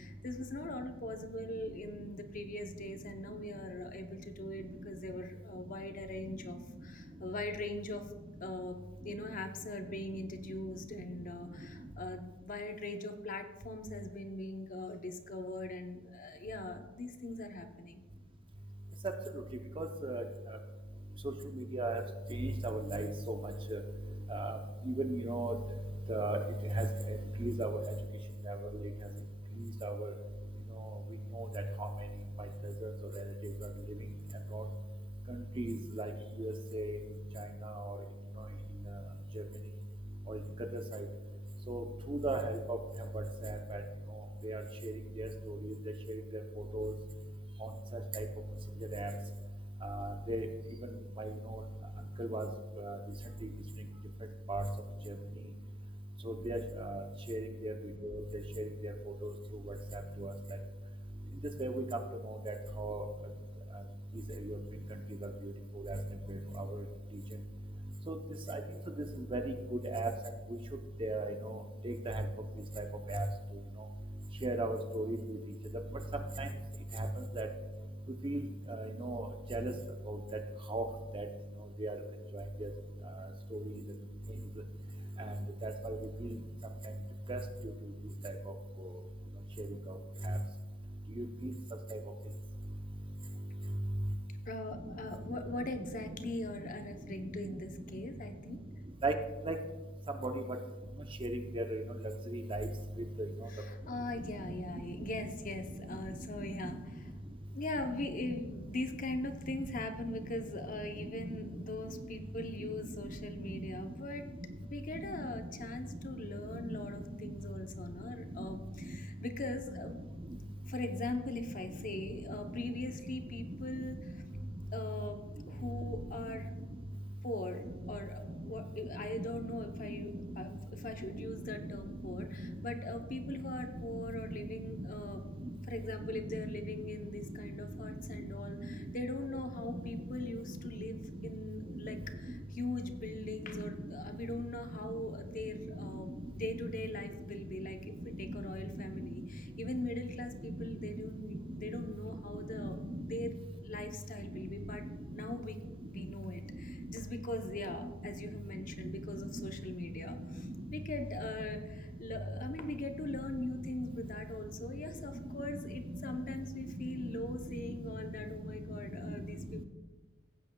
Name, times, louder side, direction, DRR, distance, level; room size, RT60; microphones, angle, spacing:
voice 1, 0.0-8.1 8.4-18.1 94.5-98.6 103.5-107.1 107.5-114.2 114.7-120.0 120.7-124.2 124.7-126.5 127.2-135.2 135.6-152.8 153.0-153.4 153.6-155.6 155.9-169.6, left 2 dB, 40° left, 7 dB, 0.7 m, -41 dB
voice 2, 19.8-20.2 21.5-22.0 22.4-23.4 23.7-23.8 24.3-24.6 25.0-25.5 26.1-26.4 26.7-27.8 28.5-28.9 29.8-30.1 31.4-31.5 31.8-31.9 32.8-33.3 34.5-34.6 35.6-36.1 36.4-37.0 37.4-38.0 40.3-40.4 40.9-41.0 41.7-42.8 43.1-43.8 44.4-44.6 45.2-45.7 46.7-46.9 47.6-47.7 48.1-48.2 48.9-49.1 49.8-50.5 51.2-51.6 52.2-52.5 52.8-53.0 54.5-54.6 55.1-55.2 56.3-57.0 57.3-57.7 58.0-58.2 58.6-58.9 59.2-59.3 60.2-60.3 61.6-61.8 62.3-63.0 64.4-64.6 65.8-66.0 66.3-66.8 68.1-68.2 68.5-68.6 69.3-69.5 69.8-70.1 71.0-71.6 71.8-72.2 72.8-73.2 74.4-75.4 76.4-76.5 77.0-77.1 77.4-77.5 78.2-78.4 78.7-79.3 79.5-79.7 80.1-80.2 80.7-80.8 81.1-81.3 81.8-82.0 82.3-82.7 83.5-83.6 85.3-85.4 85.6-86.0 87.3-87.4 88.2-88.3 89.6-89.9 90.2-90.4 91.2-91.5 91.9-92.0 99.0-99.1 99.5-99.6 100.2-100.4 101.2-101.8 102.3-102.7 103.2-103.3 104.2-104.3 106.4-106.5 108.2-108.3 111.1-111.3 115.2-115.3 116.5-116.7 131.6-131.7 134.8-134.9 136.3-136.4 139.9-140.0 143.5-143.6 145.8-145.9 150.6-150.7 152.5-153.0 156.0-156.1 158.8-158.9 159.4-159.5 160.4-160.6 165.5-165.6 165.9-166.0 169.0-169.1, right 2 dB, 25° right, 6 dB, 0.5 m, -37 dB
15.5 x 8.6 x 2.2 m, 1.2 s
head